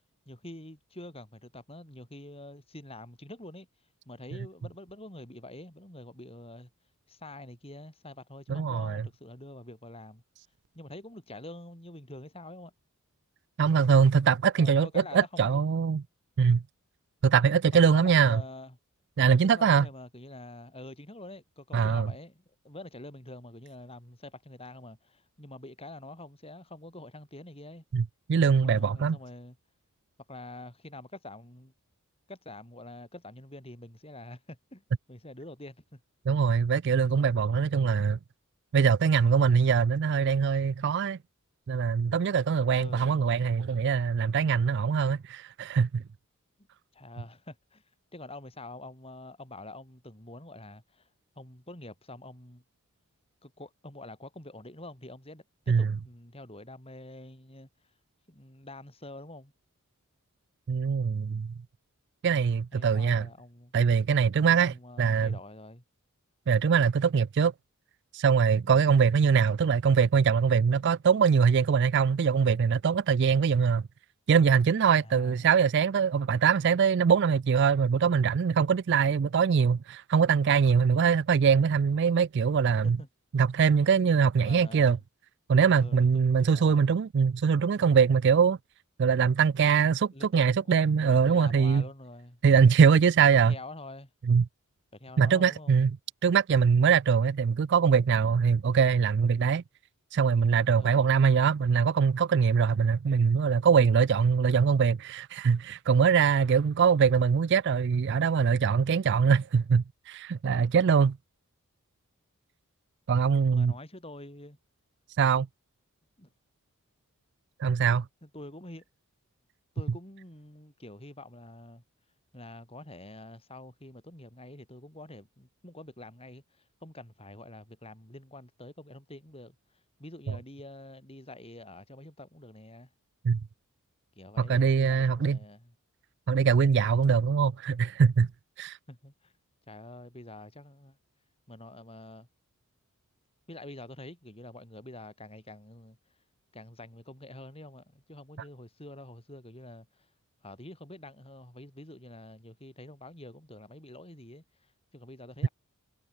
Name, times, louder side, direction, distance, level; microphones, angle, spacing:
voice 1, 0.3-3.7 4.1-6.7 7.1-10.2 10.7-12.7 14.6-15.6 17.7-18.8 19.4-27.8 28.5-29.6 30.3-31.7 32.3-36.0 42.7-43.3 46.9-47.8 48.1-51.1 51.4-52.6 53.4-57.7 58.3-59.5 62.7-63.7 64.5-65.8 68.7-68.8 75.0-75.5 82.8-83.1 84.4-85.0 85.6-86.9 90.1-90.7 91.0-92.4 93.5-94.1 94.9-95.8 100.7-101.2 113.5-114.6 116.2-116.3 118.2-118.8 119.8-121.8 122.3-129.6 130.0-132.9 134.2-135.7 138.9-139.3 139.7-141.0 141.5-142.3 143.5-146.0 146.5-150.1 150.4-155.5, left 1 dB, 25° left, 7.1 m, -46 dB
voice 2, 8.5-9.0 13.6-16.0 16.4-16.6 17.2-18.4 19.2-19.9 21.7-22.1 27.9-29.2 36.3-38.2 38.7-41.2 41.7-46.0 55.7-55.9 60.7-61.5 62.2-63.3 63.7-65.3 66.5-67.5 68.1-73.8 74.3-83.0 83.3-85.0 85.5-88.6 89.0-91.8 92.4-93.5 94.3-94.5 95.2-95.9 96.2-99.6 100.1-111.2 113.1-113.7 115.2-115.5 117.6-118.1 130.3-130.4 133.2-133.4 134.4-135.4 136.3-138.3 138.6-138.8, right 6 dB, 50° right, 0.4 m, -23 dB
head